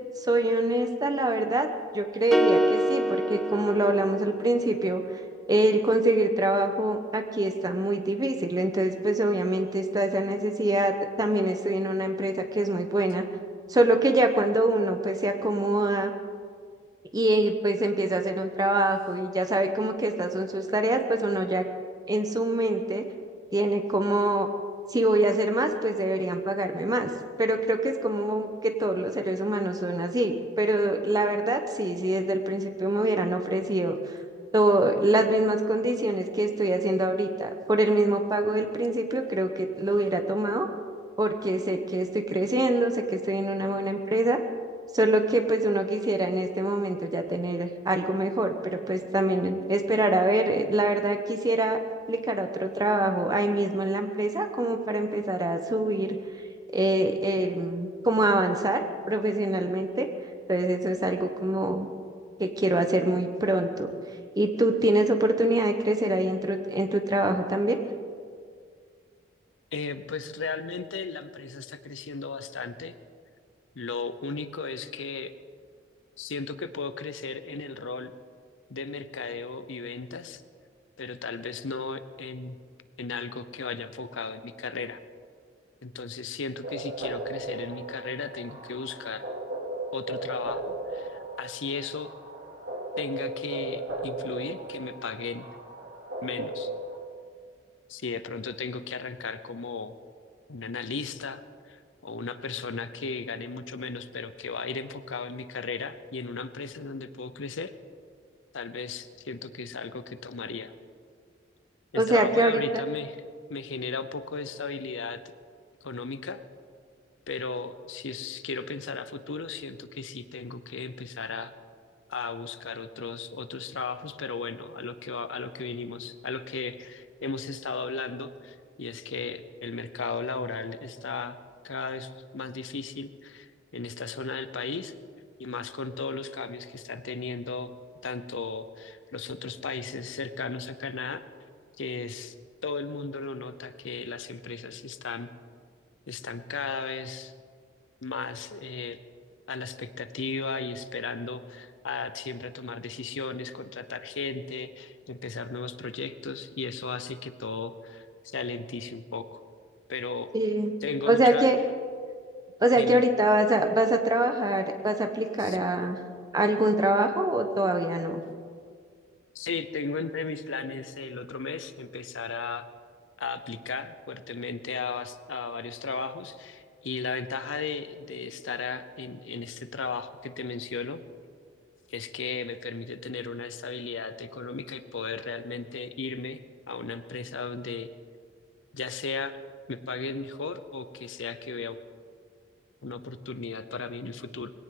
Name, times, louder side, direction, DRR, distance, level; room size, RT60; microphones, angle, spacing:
voice 1, 0.2-1.7 1.9-5.0 5.5-13.2 13.7-16.1 17.1-21.6 22.1-23.0 23.5-24.5 24.9-27.1 27.4-34.2 34.5-40.7 41.2-44.4 44.9-51.8 52.1-56.2 56.7-58.8 59.1-60.1 60.5-61.9 62.4-63.9 64.3-67.8 111.9-112.8 160.3-160.7 161.1-161.6 162.6-166.0 166.3-168.2, right 1 dB, 20° right, 6 dB, 1.0 m, -25 dB
sound 1, 2.3-4.6, equal, ahead, 0.6 m, -26 dB
voice 2, 69.7-72.9 73.7-75.3 76.2-78.1 78.7-80.4 81.0-82.5 83.0-85.0 85.8-89.3 89.9-92.1 93.0-95.5 96.2-96.7 97.9-99.9 100.5-101.4 101.7-101.8 102.0-107.7 108.5-110.7 111.9-113.2 113.5-115.2 115.8-116.4 117.3-121.5 122.1-131.4 131.6-134.9 135.4-137.7 138.0-141.2 141.8-142.3 142.6-145.3 146.1-147.3 148.0-149.0 149.5-159.4 159.9-160.3 160.8-161.4 162.8-163.0 165.4-165.6 169.3-172.7 173.2-181.0 181.9-186.4 186.7-187.9 188.7-189.4 189.7-191.8 192.8-194.5, left 4 dB, 85° left, 12 dB, 0.7 m, -35 dB
sound 2, 86.6-96.9, right 2 dB, 85° right, 4.8 m, -36 dB
20.5 x 17.5 x 3.9 m, 2.1 s
head